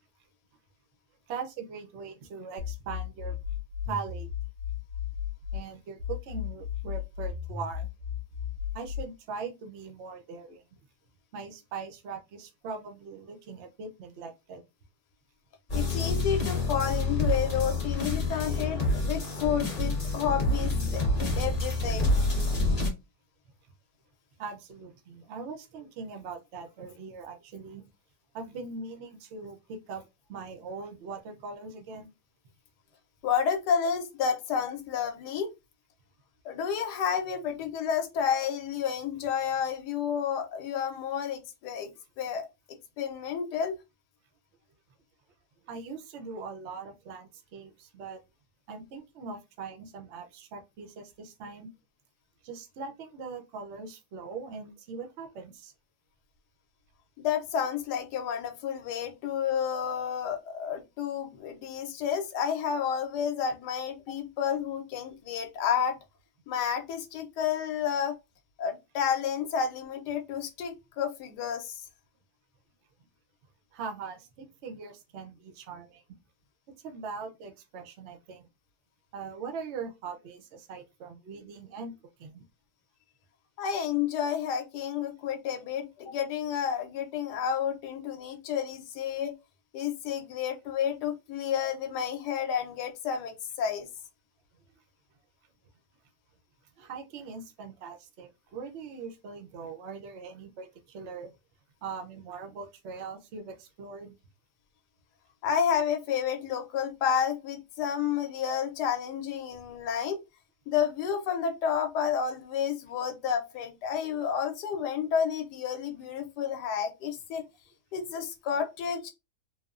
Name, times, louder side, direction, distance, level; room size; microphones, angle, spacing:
voice 1, 1.3-3.4 3.9-4.3 5.5-7.9 8.7-10.6 11.3-14.6 24.4-27.8 28.3-32.1 45.6-48.2 48.7-51.7 52.4-55.7 73.7-76.0 76.8-78.5 79.1-81.9 82.2-82.4 96.8-101.3 101.8-104.2, right 5 dB, 75° right, 0.6 m, -41 dB
sound 1, 2.6-5.6 6.0-9.0, left 8 dB, 90° right, 1.3 m, -35 dB
voice 2, 15.7-22.1 33.2-35.5 36.4-41.9 42.2-42.5 43.0-43.8 57.2-66.0 66.5-68.2 68.6-71.9 83.6-89.3 89.7-93.9 105.4-110.2 110.7-117.4 117.9-119.1, left 7 dB, 75° left, 1.1 m, -30 dB
sound 2, 15.7-22.9, left 2 dB, 30° left, 0.7 m, -28 dB
3.2 x 2.0 x 2.3 m
omnidirectional pair, 1.8 m